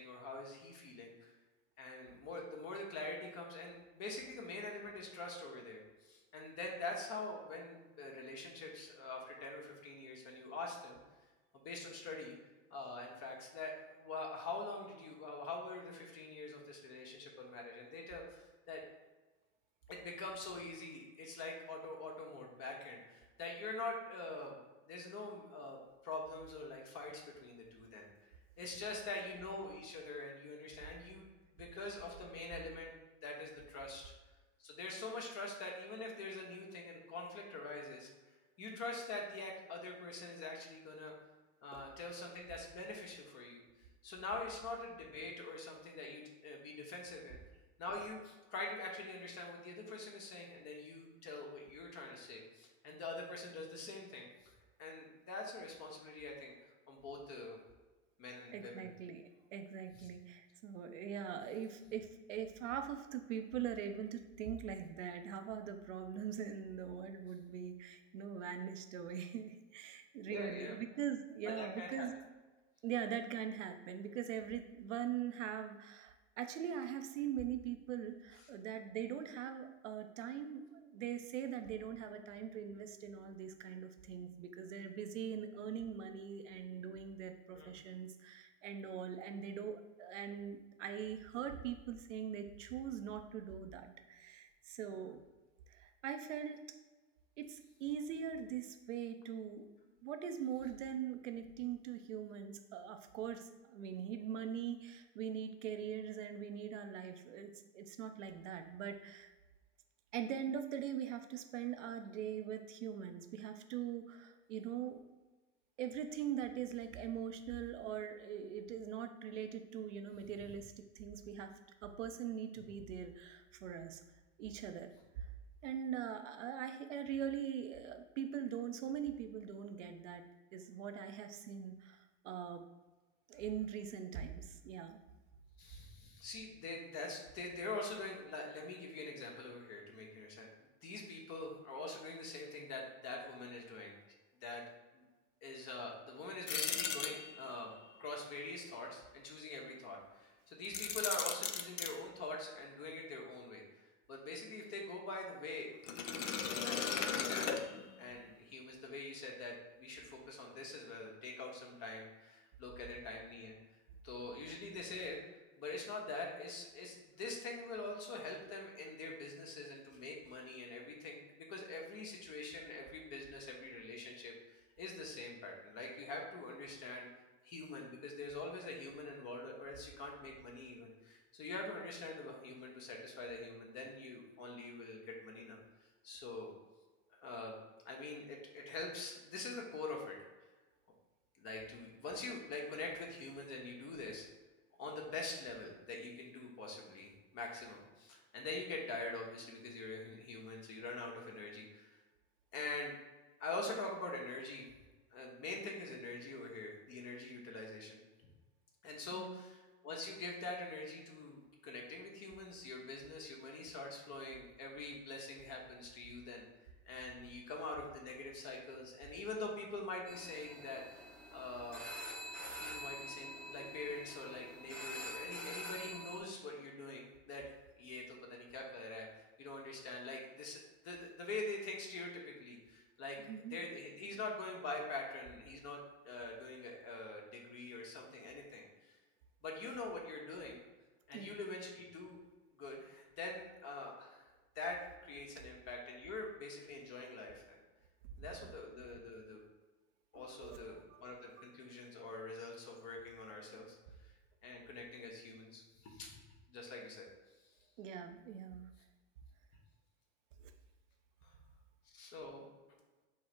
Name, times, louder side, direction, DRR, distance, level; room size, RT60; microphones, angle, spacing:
voice 1, 0.0-1.3 1.8-11.0 11.5-12.3 12.7-18.8 19.9-25.8 26.0-28.1 28.6-31.2 31.5-32.9 33.2-34.1 34.6-41.1 41.6-43.6 44.0-47.4 47.8-54.5 54.8-57.6 58.2-58.9 59.9-60.1 70.3-70.7 71.6-72.0 78.4-78.5 87.5-87.7 94.9-95.1 135.6-140.5 140.8-143.9 144.4-144.6 144.9-145.0 145.4-155.7 156.1-156.4 156.6-157.6 158.0-163.6 164.0-165.2 165.6-177.1 177.4-185.6 186.0-186.5 187.1-187.6 187.8-190.2 191.4-194.3 194.8-202.0 202.5-202.9 203.4-204.6 205.1-208.0 208.8-216.4 216.8-221.0 221.3-221.9 222.6-239.0 239.4-240.6 241.1-242.2 242.5-247.6 248.2-249.4 250.1-254.1 254.4-256.2 256.5-257.0 257.4-257.5 261.2-261.4 261.9-262.4, left 3 dB, 45° left, 0 dB, 1.2 m, -45 dB
voice 2, 58.5-72.1 72.8-95.2 95.7-96.6 97.4-99.6 100.0-109.3 110.1-115.0 115.8-121.5 121.8-124.0 124.4-124.9 125.2-125.3 125.6-130.2 130.5-132.6 133.3-135.0 209.1-209.4 233.2-233.6 241.1-241.4 250.1-251.0 257.8-258.7 260.4-260.5, right 9 dB, 80° right, 7 dB, 0.6 m, -42 dB
sound 1, 146.5-147.6 150.6-151.9 155.8-158.1, left 7 dB, 90° left, 0.5 m, -37 dB
sound 2, 220.1-226.2, left 1 dB, 5° left, 0.8 m, -47 dB
4.6 x 2.1 x 4.4 m, 1.2 s
hypercardioid pair, 105°, 36 cm